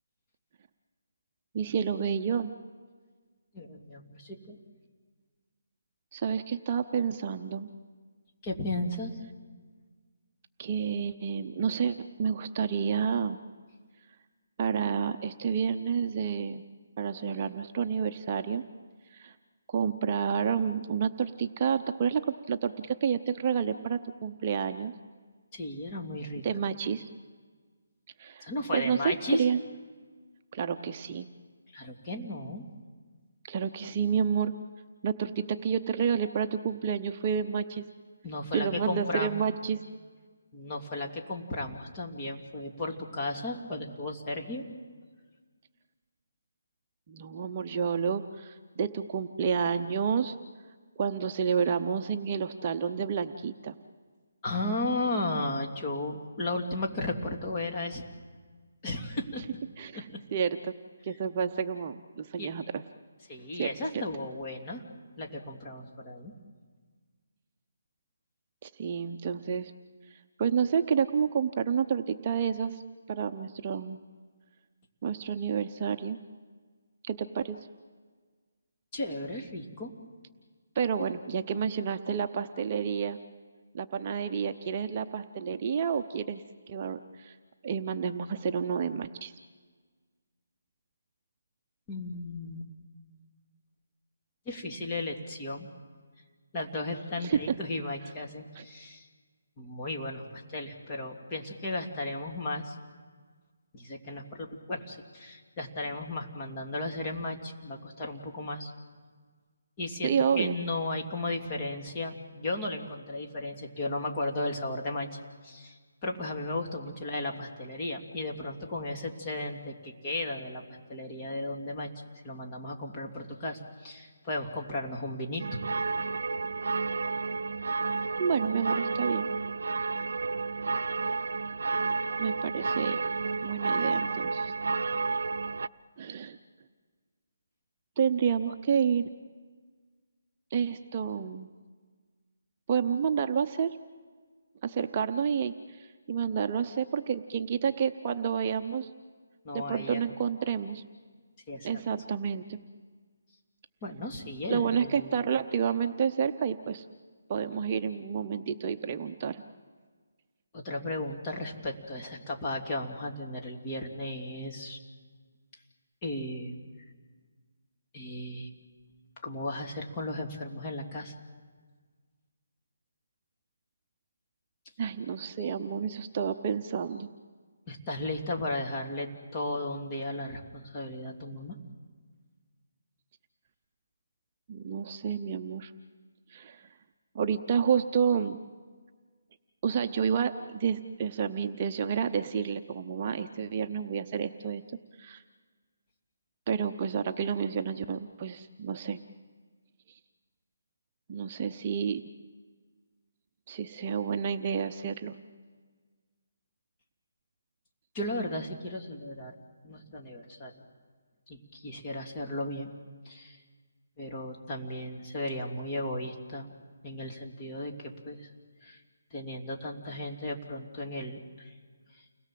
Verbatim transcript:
Mi cielo bello, Dime, mi amorcito, ¿sabes qué estaba pensando? ¿qué piensas? Que, no sé, me gustaría para este viernes de, para celebrar nuestro aniversario, comprar um, una tortica. ¿Te acuerdas la, cor- la tortica que yo te regalé para tu cumpleaños Sí, era muy de rica. machis? Eso no fue Pues de no sé, machis. quería. Claro que sí, Claro que no. claro que sí, mi amor. La tortita que yo te regalé para tu cumpleaños fue de machis. No fue Yo la la que mandé a hacer en compramos. machis. No fue la que compramos también. Fue por tu casa cuando estuvo Sergio. No, amor, yo hablo de tu cumpleaños cuando celebramos en el hostal donde Blanquita. Ah, yo la última que recuerdo era esa. Cierto, que eso fue hace como dos años Y atrás. sí, Cierto, esa cierto. estuvo buena, la que compramos por ahí. Sí, entonces, pues no sé, quería como comprar una tortita de esas para nuestro, nuestro aniversario. ¿Qué te parece? Chévere, rico. Pero bueno, ya que mencionaste la pastelería, la panadería, ¿quieres la pastelería o quieres que va- eh, mandemos a hacer uno de machis? Mm, difícil elección. Las dos están ricos y Machi hacen muy buenos pasteles, pero pienso que gastaremos más. Dice que no es por el... Bueno, sí, gastaremos más mandándolo a hacer en Match, va a costar un poco más. Y Sí, siento que obvio. no hay como diferencia. Yo no le encontré diferencia, yo no me acuerdo del sabor de Match, pero pues a mí me gustó mucho la de la pastelería. Y de pronto con ese excedente que queda de la pastelería de Donde Match, si lo mandamos a comprar por tu casa, podemos comprarnos un vinito. Bueno, mi amor, está bien. Me parece buena idea, entonces. Tendríamos que ir, esto, podemos mandarlo a hacer, acercarnos y, y mandarlo a hacer, porque quien quita que cuando vayamos de No pronto no haya. encontremos. Sí, exacto. Exactamente. Bueno, sí, Lo bueno es que el, está relativamente cerca y pues podemos ir en un momentito y preguntar. otra pregunta respecto a esa escapada que vamos a tener el viernes es, eh, eh, ¿cómo vas a hacer con los enfermos en la casa? Ay, no sé, amor, eso estaba pensando. ¿Estás lista para dejarle todo un día la responsabilidad a tu mamá? No sé, mi amor. Ahorita justo, o sea, yo iba, des- o sea, mi intención era decirle como mamá, este viernes voy a hacer esto, esto, pero pues ahora que lo mencionas yo, pues no sé, no sé si, si sea buena idea hacerlo. Yo la verdad sí quiero celebrar nuestro aniversario y quisiera hacerlo bien, pero también se vería muy egoísta en el sentido de que pues teniendo tanta gente de pronto en el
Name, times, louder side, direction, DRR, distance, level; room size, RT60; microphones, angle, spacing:
voice 1, 1.5-2.5 6.1-7.7 10.6-13.4 14.6-16.6 17.0-18.6 19.1-19.3 19.7-24.9 26.4-27.0 28.2-28.5 28.7-29.6 30.5-31.3 33.5-34.5 35.0-37.9 38.5-39.8 47.1-50.4 51.0-53.7 59.8-60.1 60.3-60.7 61.0-62.6 63.5-64.0 68.6-69.7 70.4-72.8 73.1-74.0 75.0-76.2 77.0-77.6 80.7-83.2 83.7-87.3 87.6-89.3 97.2-97.4 98.5-98.6 110.0-110.5 128.2-129.3 132.2-133.0 133.4-134.5 136.0-136.4 138.0-139.1 140.5-141.5 142.7-143.8 144.6-148.9 149.5-150.8 151.6-152.6 154.5-156.8 157.3-159.4 174.8-177.1 184.5-185.7 186.3-186.6 187.1-188.4 189.6-194.6 195.0-195.2 196.5-199.0 201.1-202.0 203.5-205.1, right 7 dB, 30° right, 5 dB, 0.8 m, -29 dB
voice 2, 3.5-4.6 8.4-9.2 25.5-26.4 28.4-29.4 31.7-32.7 38.2-39.4 40.5-44.7 54.4-58.0 58.8-59.4 59.9-60.2 62.4-62.5 63.3-64.8 65.2-66.3 78.9-79.9 91.9-92.7 94.5-95.7 96.5-99.1 99.6-102.8 103.7-108.7 109.8-120.6 120.9-121.9 122.2-125.6 149.4-150.0 151.5-151.7 153.8-155.3 160.5-164.8 166.0-166.6 167.9-168.5 169.2-171.1 177.7-181.6 207.9-209.3 209.6-210.6 211.3-212.7 213.0-213.4 214.0-216.5 216.8-218.3 218.6-218.8 219.1-221.5 221.9-222.0, left 1 dB, 20° left, 0 dB, 2.7 m, -35 dB
sound 1, 125.4-135.7, right 4 dB, 65° right, 0.6 m, -31 dB
30.0 x 21.0 x 7.7 m, 1.5 s
hypercardioid pair, 165°, 0 cm